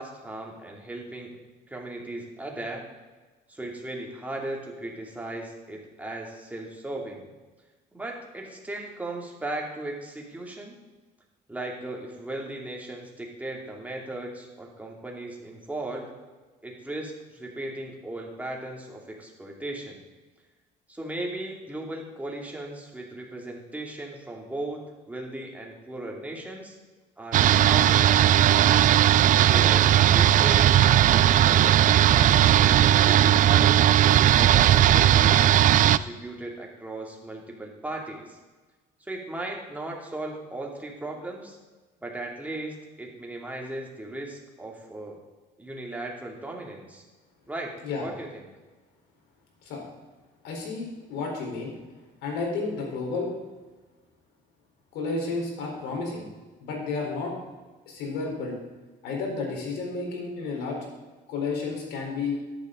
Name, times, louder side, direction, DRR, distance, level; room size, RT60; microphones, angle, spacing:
voice 1, 0.0-1.4 1.7-2.8 3.5-7.3 7.9-10.8 11.5-16.1 16.6-20.0 20.9-26.8 27.2-28.2 29.4-30.7 31.1-33.9 34.2-35.4 35.8-38.4 39.0-41.6 42.0-45.2 45.6-47.0 47.5-48.5, right 1 dB, 10° right, -1 dB, 2.7 m, -37 dB
sound 1, 27.3-36.0, right 11 dB, 50° right, 0.4 m, -18 dB
voice 2, 50.4-51.7 52.2-53.3 54.9-56.3 56.6-57.3 57.9-58.6 59.0-60.8 61.3-62.4, left 4 dB, 85° left, 0 dB, 4.0 m, -31 dB
13.0 x 10.5 x 3.8 m, 1.3 s
cardioid pair, 110°, 17 cm